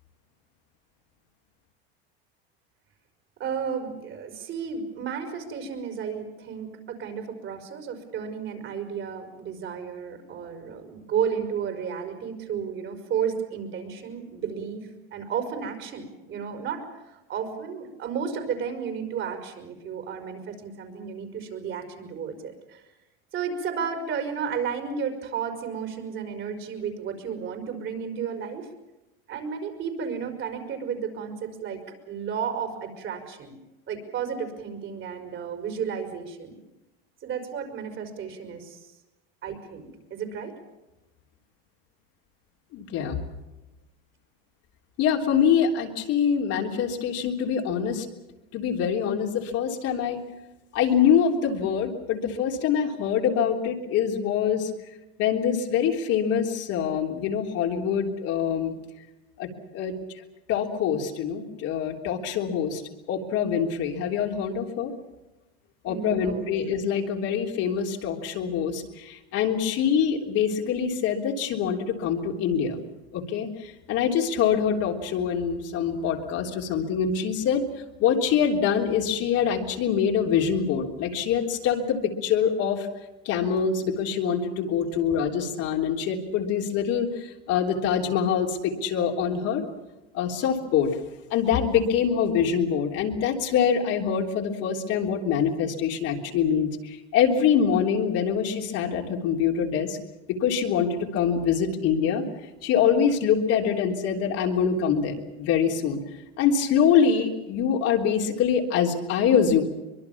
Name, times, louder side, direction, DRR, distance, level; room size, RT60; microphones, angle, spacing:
voice 1, 3.4-22.8 23.3-28.7 29.3-33.5 33.9-36.6 37.2-38.8 39.4-40.5 65.8-66.5, right 7 dB, 40° right, 6 dB, 5.3 m, -33 dB
voice 2, 42.7-43.2 45.0-48.1 48.5-50.2 50.7-54.7 55.2-58.8 59.4-59.9 60.5-62.8 63.1-64.9 65.8-72.8 73.1-77.7 78.0-82.9 83.3-89.6 90.1-91.0 91.3-100.0 100.3-102.2 102.6-106.0 106.4-109.6, left 7 dB, 50° left, 1 dB, 3.5 m, -24 dB
24.0 x 22.0 x 7.2 m, 1.0 s
supercardioid pair, 110°, 30 cm